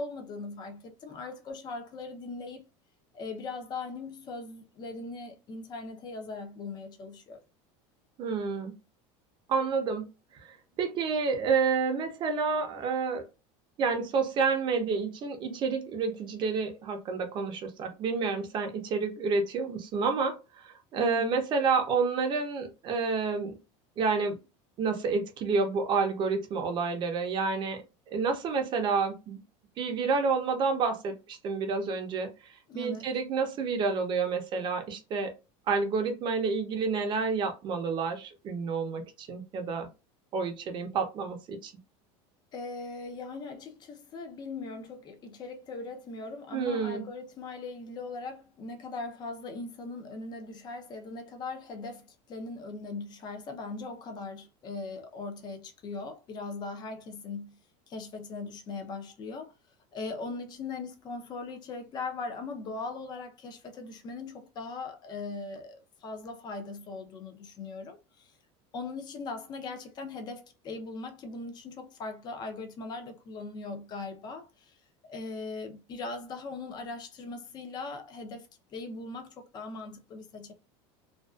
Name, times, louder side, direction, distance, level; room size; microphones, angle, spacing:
voice 1, 0.0-2.6 3.1-7.4 21.0-21.3 32.7-33.1 42.5-57.6 57.9-59.5 59.9-68.4 68.7-74.8 75.0-80.5, left 3 dB, 30° left, 0.5 m, -40 dB
voice 2, 8.2-8.7 9.5-10.0 10.3-13.3 13.8-23.6 24.0-24.4 24.8-27.8 28.1-29.4 29.8-35.3 35.7-39.9 40.3-41.7 46.5-47.0, right 4 dB, 30° right, 0.6 m, -29 dB
2.5 x 2.2 x 2.2 m
cardioid pair, 155°, 15 cm